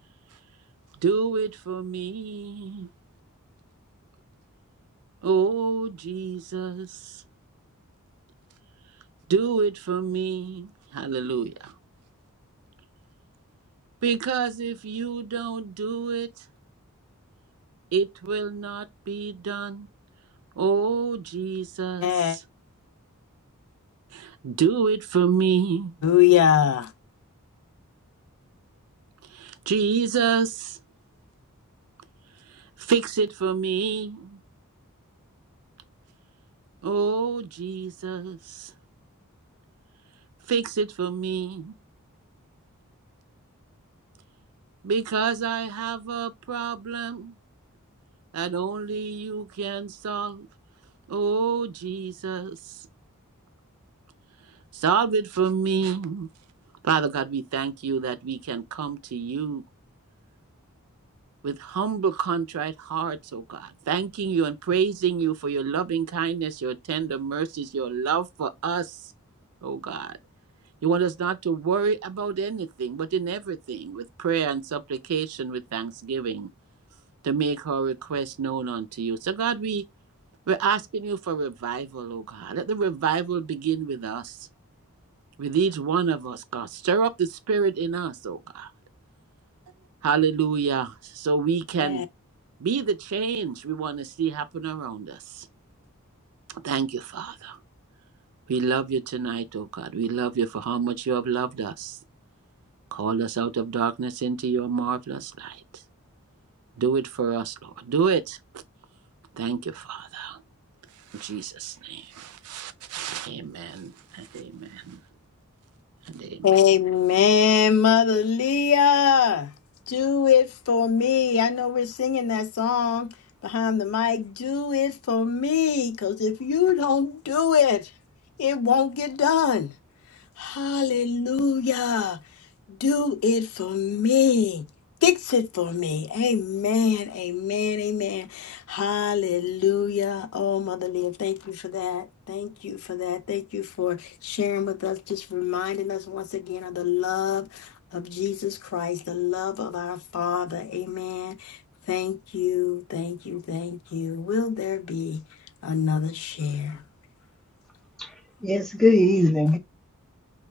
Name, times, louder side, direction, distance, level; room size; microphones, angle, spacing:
voice 1, 1.0-2.9 5.2-7.2 9.3-11.7 14.0-16.3 17.9-19.9 20.6-22.1 24.1-25.9 29.3-30.8 32.8-34.4 36.8-38.7 40.5-41.7 44.8-47.3 48.3-50.5 51.1-52.6 54.7-56.3 56.8-59.6 61.4-69.0 69.6-70.2 70.8-76.5 77.2-79.8 80.5-84.4 85.4-88.7 90.0-92.0 92.6-95.4 96.5-97.6 98.5-102.0 102.9-105.6 106.8-108.6 109.3-110.4 111.1-115.0 116.1-116.5, right 6 dB, 85° right, 0.4 m, -27 dB
voice 2, 22.0-22.4 26.0-26.9 91.8-92.0 116.4-119.5 119.9-123.1 123.4-127.9 128.4-129.7 130.4-132.2 132.8-134.7 135.0-151.6 151.9-155.2 155.6-156.8, left 8 dB, 70° left, 0.4 m, -24 dB
voice 3, 158.4-159.6, left 1 dB, ahead, 0.4 m, -19 dB
3.2 x 2.2 x 3.1 m
head